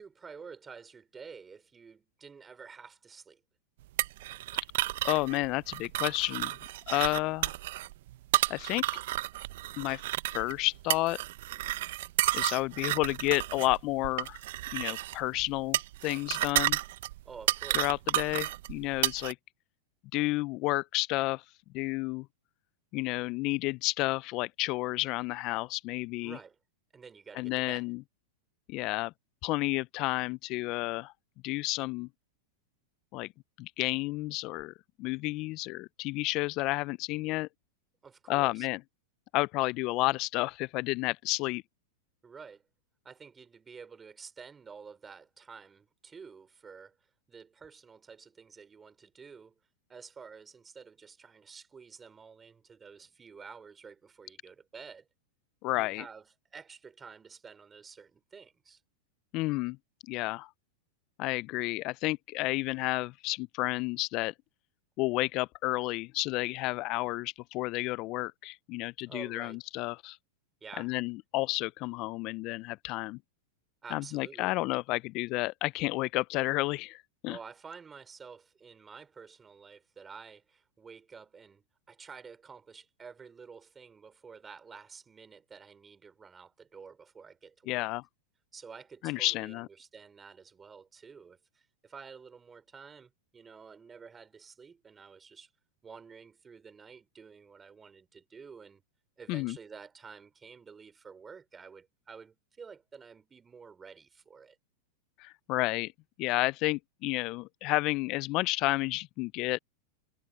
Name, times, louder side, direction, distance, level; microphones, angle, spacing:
voice 1, 0.0-3.4 17.2-17.9 26.2-26.6 26.9-27.9 38.0-38.7 42.2-42.6 43.0-46.9 47.3-49.6 49.9-55.1 55.8-58.8 69.1-69.6 70.6-70.9 73.8-74.6 77.3-87.9 88.5-95.5 95.8-98.8 99.2-104.6, right 5 dB, 20° right, 4.2 m, -50 dB
sound 1, 4.0-19.3, right 16 dB, 70° right, 0.8 m, -32 dB
voice 2, 5.0-6.5 6.9-7.6 8.5-8.8 9.8-10.0 10.3-11.2 12.3-14.4 14.7-16.8 17.7-19.4 20.1-21.4 21.7-22.3 22.9-26.4 27.4-28.0 28.7-29.1 29.4-31.1 31.4-32.1 33.1-33.3 33.6-37.5 38.3-38.8 39.3-41.6 55.6-56.0 59.3-59.8 60.0-60.5 61.2-64.3 65.0-70.2 70.8-73.2 73.9-77.4 87.7-88.0 89.0-89.7 99.3-99.6 105.2-105.9 106.2-109.6, left 21 dB, 50° left, 0.3 m, -31 dB
hypercardioid pair, 115°, 0 cm